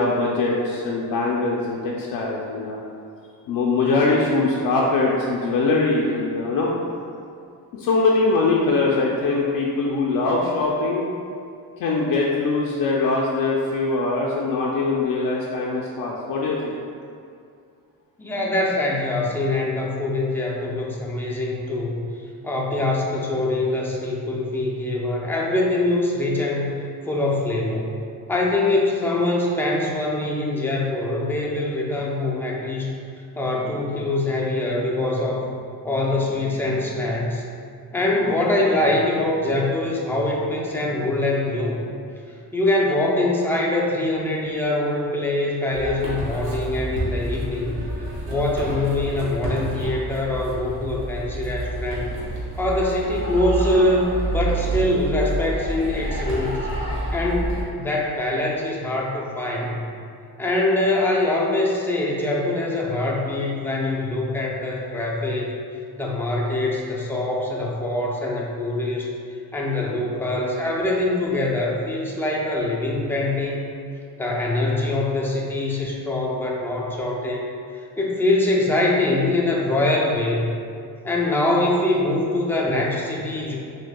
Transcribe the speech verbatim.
budgets and bangles and textiles and uh, Mu- Mujari suits, carpets and jewelry and uh, you know so many money colors. I think people who love shopping can get lose their lost their few hours and not even realize time has passed. What do you think? Yeah, that's right, Yasin. And the food in Jaipur looks amazing too. Uh, pyaz kachori, lassi, kulfi, ghevar, everything looks rich and full of flavor. I think if someone spends one week in Jaipur, they will return home at least uh, two kilos heavier because of all the sweets and snacks. And what I like about Jaipur is how it mixes and old and new. You can walk inside a three hundred year old place palace in the morning and in the evening, watch a movie in a modern theater or go to a fancy restaurant. Or the city close uh, but still respects in its roots. And that balance is hard to find. And uh, I always say Jaipur has a heartbeat when you look at the traffic, the markets, the shops, the forts, and the tourists and the locals. Everything together feels like a living painting. The energy of the city is strong but not chaotic. It feels exciting in a royal way. And now, if we move to the next city,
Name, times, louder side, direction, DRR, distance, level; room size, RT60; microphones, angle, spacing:
voice 1, 0.0-2.8 3.5-6.7 7.7-11.0 11.8-16.7, left 3 dB, 65° left, -3 dB, 0.5 m, -22 dB
voice 2, 18.2-22.1 22.4-27.9 28.3-32.9 33.4-35.5 35.8-37.4 37.9-41.8 42.5-47.8 48.3-52.2 52.6-56.7 57.1-59.8 60.4-65.5 66.0-69.1 69.5-73.6 74.2-77.4 78.0-80.5 81.0-83.6, left 2 dB, 5° left, -3 dB, 0.4 m, -23 dB
sound 1, 45.7-57.6, right 1 dB, 90° right, 1.0 m, -29 dB
6.1 x 2.2 x 2.2 m, 2.4 s
cardioid pair, 110°, 38 cm